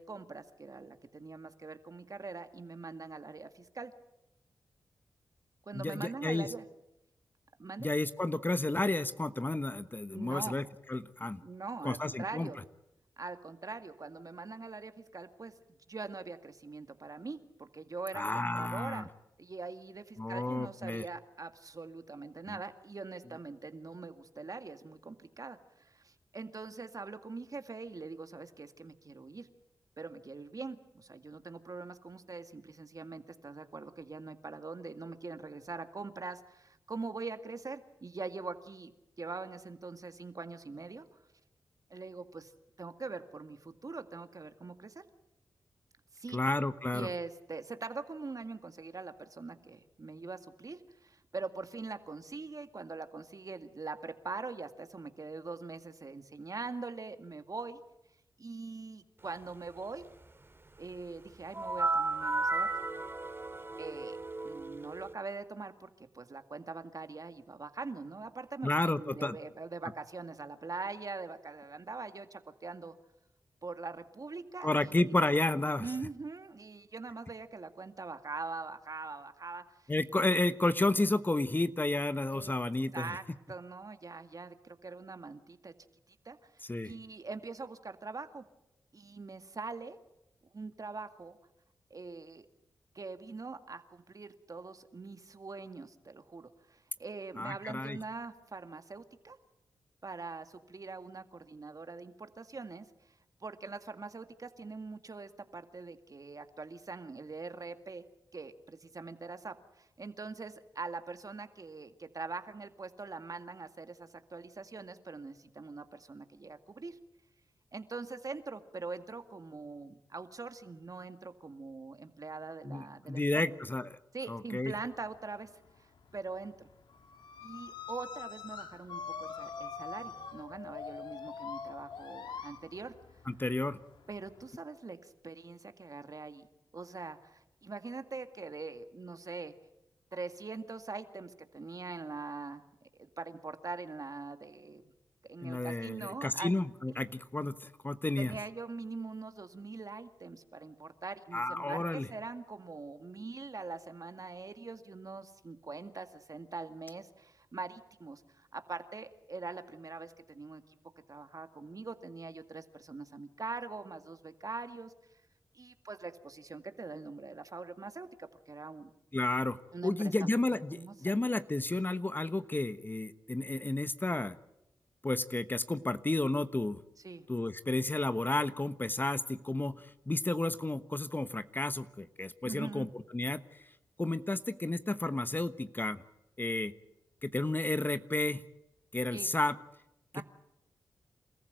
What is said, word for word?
compras, que era la que tenía más que ver con mi carrera, y me mandan al área fiscal. Cuando ya, me mandan ya, ya al es, área... ¿Mande? Ya es cuando crees el área, es cuando te mandan, te, te mueves no, al área fiscal. Ah, no, cuando estás en compras. Al contrario, cuando me mandan al área fiscal, pues ya no había crecimiento para mí, porque yo era compradora. Ah, y ahí de fiscal okay. yo no sabía absolutamente nada, y honestamente no me gusta el área, es muy complicada. Entonces hablo con mi jefe y le digo, ¿sabes qué? Es que me quiero ir, pero me quiero ir bien. O sea, yo no tengo problemas con ustedes, simple y sencillamente estás de acuerdo que ya no hay para dónde, no me quieren regresar a compras, ¿cómo voy a crecer? Y ya llevo aquí, llevaba en ese entonces cinco años y medio. Le digo, pues tengo que ver por mi futuro, tengo que ver cómo crecer. Sí, claro, claro. Y este, se tardó como un año en conseguir a la persona que me iba a suplir, pero por fin la consigue, y cuando la consigue la preparo, y hasta eso me quedé dos meses enseñándole, me voy, y cuando me voy, eh, dije, ay, me voy a tomar mi año sabático. Eh, no lo acabé de tomar porque pues la cuenta bancaria iba bajando, ¿no? Aparte me claro, fui de, de, de vacaciones a la playa, de vacaciones, andaba yo chacoteando por la República. Por aquí, y, por allá andabas. Uh-huh, y yo nada más veía que la cuenta bajaba, bajaba, bajaba. El, el, el colchón se hizo cobijita ya, o sabanita. Exacto, ¿no? Ya, ya creo que era una mantita chiquitita. Sí. Y empiezo a buscar trabajo. Y me sale un trabajo eh, que vino a cumplir todos mis sueños, te lo juro. Eh, ah, me hablan caray. de una farmacéutica para suplir a una coordinadora de importaciones, porque las farmacéuticas tienen mucho esta parte de que actualizan el E R P, que precisamente era S A P. Entonces, a la persona que, que trabaja en el puesto la mandan a hacer esas actualizaciones, pero necesitan una persona que llegue a cubrir. Entonces entro, pero entro como outsourcing, no entro como empleada de la... De la Directo, o sea, sí, okay. sin planta otra vez, pero entro. Y otra vez me bajaron un poco el, el salario, no ganaba yo lo mismo que en mi trabajo anterior. Anterior. Pero tú sabes la experiencia que agarré ahí, o sea, imagínate que de, no sé, trescientos ítems que tenía en la, para importar en la de... En el casino, casino aquí ¿cuánto, cuánto tenías? Tenía yo mínimo unos dos mil ítems para importar, y mis ah, embarques órale. eran como mil a la semana aéreos y unos cincuenta, sesenta al mes marítimos. Aparte, era la primera vez que tenía un equipo que trabajaba conmigo, tenía yo tres personas a mi cargo, más dos becarios, y pues la exposición que te da el nombre de la farmacéutica, porque era un... Claro. Oye, ya, llama, la, llama la atención algo, algo que eh, en, en esta... pues que, que has compartido, ¿no? Tu, sí. tu experiencia laboral, cómo empezaste, cómo viste algunas como, cosas como fracaso, que, que después dieron uh-huh. como oportunidad. Comentaste que en esta farmacéutica, eh, que tenía un E R P, que era sí. el S A P,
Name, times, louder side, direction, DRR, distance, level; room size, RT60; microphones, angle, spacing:
voice 1, 0.0-3.9 5.7-6.7 7.6-7.9 10.1-10.6 11.2-12.6 13.2-15.5 15.9-19.1 19.4-29.5 30.0-38.9 39.2-41.1 41.9-42.5 42.8-45.0 46.1-46.4 46.9-57.8 58.4-60.1 60.8-62.7 63.8-64.2 64.4-73.0 73.6-75.1 75.8-79.9 82.3-82.5 82.9-85.7 86.3-88.5 88.9-90.0 90.5-91.4 91.9-92.5 92.9-99.4 100.0-102.9 103.4-108.0 108.3-117.0 117.7-123.4 124.1-125.5 126.1-126.5 127.4-132.9 134.1-136.5 136.7-139.5 140.1-142.7 143.2-144.8 145.2-146.5 148.2-160.6 161.1-164.9 165.5-168.9 169.7-170.3 170.7-171.2 177.0-177.3 182.4-182.9 189.1-189.3 190.1-190.2, right 4 dB, 50° right, 9 dB, 2.0 m, -43 dB
voice 2, 5.7-6.5 7.8-11.4 11.8-12.5 18.1-19.0 20.2-21.0 22.5-22.6 46.3-47.1 68.6-69.4 74.6-75.9 79.9-83.2 86.6-86.9 97.4-98.0 122.6-124.0 124.3-124.7 133.3-133.8 145.4-148.4 151.3-152.1 169.1-169.6 169.8-174.3 175.0-176.8 177.3-183.6 184.0-186.0 186.4-186.7 187.2-188.4 188.9-189.5 190.1-190.2, left 2 dB, 25° left, 12 dB, 1.2 m, -32 dB
sound 1, 61.5-65.1, right 3 dB, 30° right, 2.6 m, -34 dB
sound 2, 124.7-125.7 125.9-134.5, left 6 dB, 80° left, 1.6 m, -44 dB
28.0 x 14.5 x 9.3 m, 0.91 s
cardioid pair, 45°, 8 cm